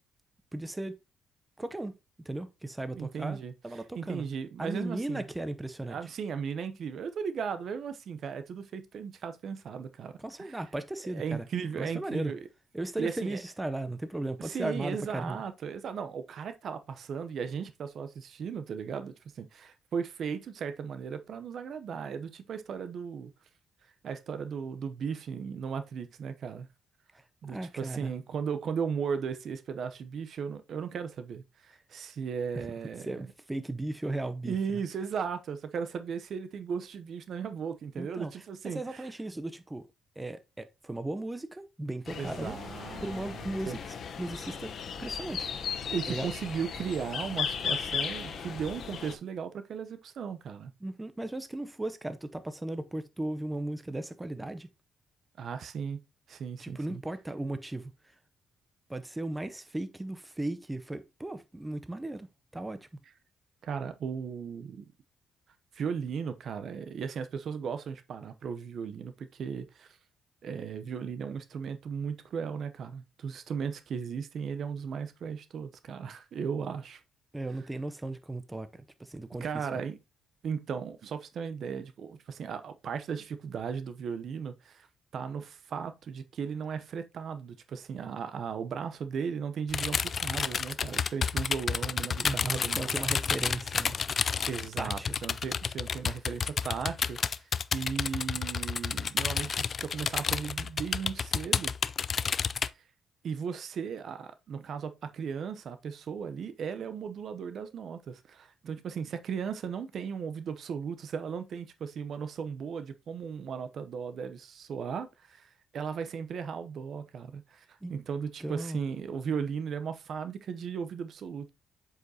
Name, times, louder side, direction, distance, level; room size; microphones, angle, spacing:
voice 1, 0.5-1.0 1.6-1.9 2.2-4.2 4.6-6.0 10.2-11.5 11.8-12.3 12.7-15.4 27.1-27.2 27.5-28.1 32.5-32.7 33.0-34.8 38.0-38.3 38.6-39.9 40.2-42.6 43.0-44.7 45.0-45.5 46.1-46.3 50.8-54.7 56.6-57.9 58.9-62.3 62.5-62.9 77.3-79.8 92.2-94.0 94.8-95.2 117.8-117.9 118.4-118.8, right 2 dB, 15° right, 0.7 m, -36 dB
voice 2, 3.0-3.5 4.0-5.2 5.9-10.1 10.4-10.6 11.1-12.4 13.0-13.4 14.4-23.3 24.0-26.7 27.4-33.3 34.4-39.1 42.2-43.8 45.9-50.7 55.4-56.0 56.3-57.0 63.6-64.9 65.7-70.0 70.4-77.0 79.4-80.0 80.4-84.9 85.1-93.1 94.5-101.7 103.2-117.6 117.9-121.5, right 6 dB, 60° right, 0.7 m, -36 dB
sound 1, 42.1-49.1, left 7 dB, 60° left, 0.9 m, -36 dB
sound 2, 89.7-102.7, left 6 dB, 45° left, 0.3 m, -30 dB
7.9 x 4.9 x 2.8 m
cardioid pair, 90°, 0 cm